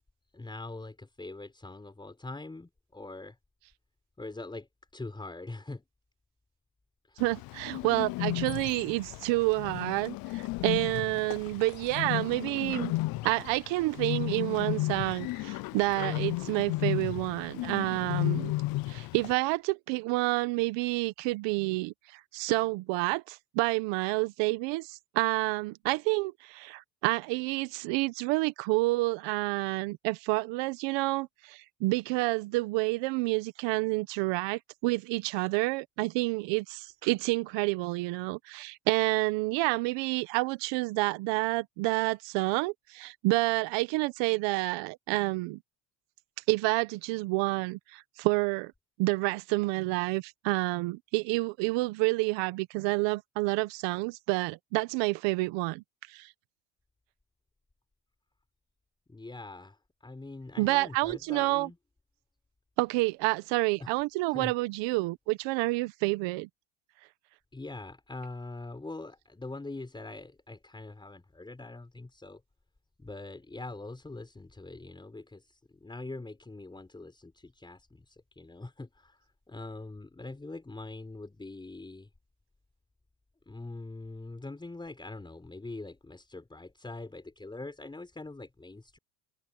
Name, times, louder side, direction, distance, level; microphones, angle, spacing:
voice 1, 0.3-3.4 4.2-4.7 4.9-5.8 7.1-7.2 59.1-61.8 63.8-63.9 64.3-64.5 67.5-72.4 73.0-82.1 83.4-89.0, left 2 dB, 10° left, 5.3 m, -43 dB
Bird, 7.2-19.3, left 19 dB, 45° left, 0.7 m, -34 dB
voice 2, 7.2-12.9 13.2-18.5 18.9-45.6 46.5-48.7 49.0-56.3 60.6-61.7 62.8-66.5, right 23 dB, 60° right, 1.3 m, -29 dB
supercardioid pair, 120°, 49 cm